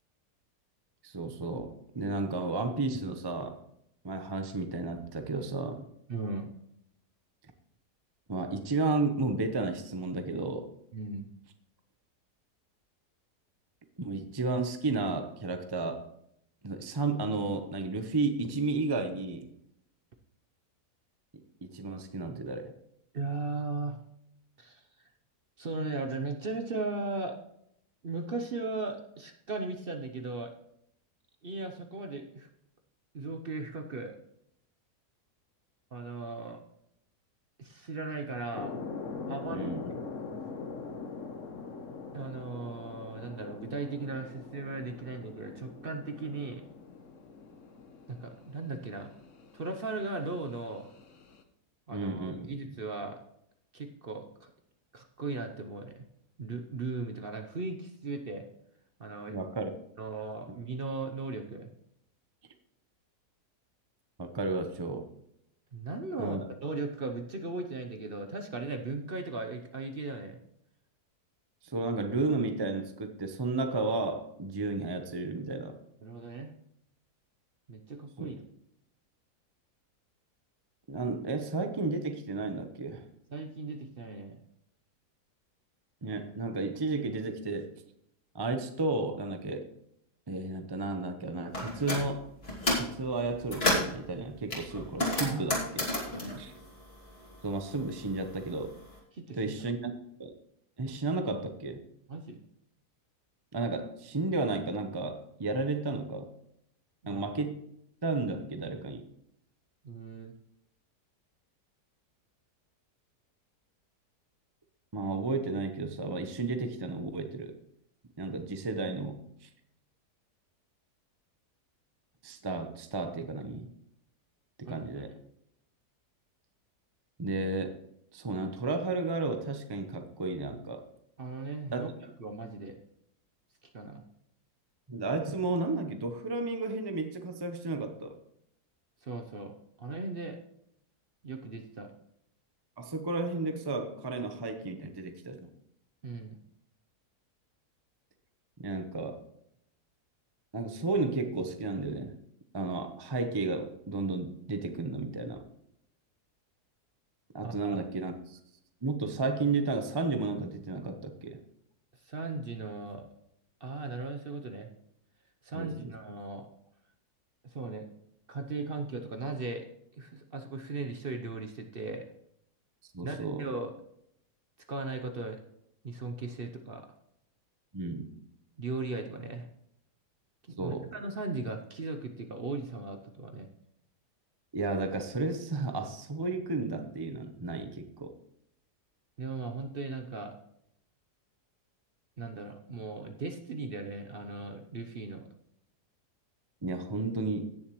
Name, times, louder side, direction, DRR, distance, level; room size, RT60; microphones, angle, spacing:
voice 1, 1.0-3.6 4.0-5.9 8.3-10.7 14.0-16.1 16.6-19.5 21.3-22.7 39.5-39.9 51.9-52.8 59.3-59.7 64.2-65.1 66.2-66.4 71.6-75.8 78.2-78.3 80.9-83.0 86.0-87.7 88.3-89.7 90.3-92.3 92.8-95.8 96.4-96.5 97.4-98.7 99.3-99.9 100.2-100.3 100.8-101.8 103.5-106.3 107.1-107.6 108.0-109.1 114.9-117.5 118.2-119.5 122.2-123.7 124.6-125.1 127.2-127.8 128.1-130.9 131.7-131.9 134.9-138.2 142.8-145.5 148.6-149.2 150.5-152.2 152.5-155.4 157.3-158.4 158.8-161.4 165.5-165.9 172.9-173.5 177.7-178.1 180.6-180.9 184.5-188.2 196.6-197.5, right 3 dB, 25° right, 7 dB, 0.5 m, -33 dB
voice 2, 6.1-6.5 10.9-11.3 23.1-24.0 24.6-25.1 25.6-27.4 28.0-30.5 31.4-32.5 33.1-34.2 35.9-36.6 37.6-38.8 39.3-39.7 42.1-46.6 48.1-49.1 49.5-50.9 51.9-53.2 53.7-54.5 54.9-56.0 56.4-58.5 59.0-59.4 60.0-61.7 65.7-70.4 76.0-76.6 77.7-78.5 83.3-84.4 95.1-95.6 96.1-96.4 99.1-99.5 102.1-102.4 107.0-107.2 109.8-110.3 124.7-125.2 131.2-131.9 132.2-132.8 133.7-134.0 139.0-140.4 141.2-141.9 146.0-146.4 157.4-157.8 162.0-163.1 163.6-164.7 165.4-166.5 167.4-167.9 168.3-169.7 170.0-172.0 173.0-173.7 174.7-175.4 175.8-176.9 178.6-179.5 180.5-183.5 189.2-190.4 192.2-195.3, right 3 dB, 45° right, 5 dB, 0.8 m, -37 dB
sound 1, 38.5-51.4, left 4 dB, 55° left, 1.3 m, -43 dB
sound 2, 91.5-92.0 92.4-92.9 93.3-94.0 94.5-97.4 97.7-98.8, left 1 dB, 35° left, 2.7 m, -31 dB
16.5 x 7.1 x 3.1 m, 0.73 s
omnidirectional pair, 1.8 m